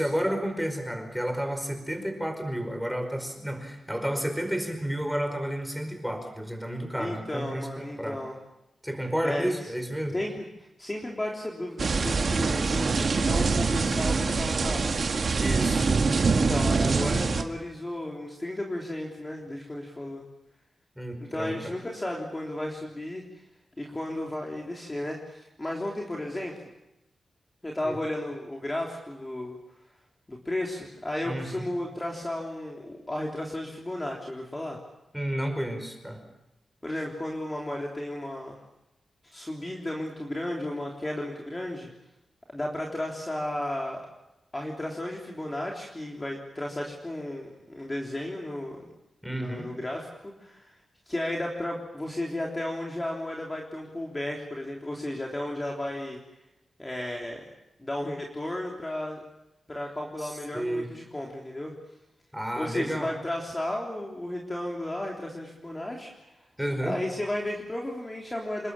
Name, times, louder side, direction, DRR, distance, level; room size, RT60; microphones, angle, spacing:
voice 1, 0.0-8.2 8.8-10.1 15.4-15.9 21.0-21.7 27.8-27.9 31.2-31.7 35.1-36.2 49.2-49.7 60.2-60.9 62.3-63.1 66.6-67.0, equal, ahead, 6 dB, 4.9 m, -31 dB
voice 2, 7.0-8.3 9.2-9.6 10.1-10.3 10.6-14.9 16.3-20.2 21.2-23.2 23.8-26.5 27.6-29.6 30.3-34.8 36.8-38.6 39.2-41.9 42.5-44.0 44.5-48.8 49.3-50.8 51.1-56.2 56.8-57.4 57.8-59.2 59.7-61.7 62.6-66.1 66.8-68.7, left 1 dB, 15° left, -1 dB, 3.5 m, -34 dB
Heavy Rain Thunder UK Cambridge, 11.8-17.4, right 4 dB, 50° right, 2.0 m, -24 dB
27.5 x 21.5 x 8.6 m, 0.92 s
wide cardioid pair, 145°, 0 cm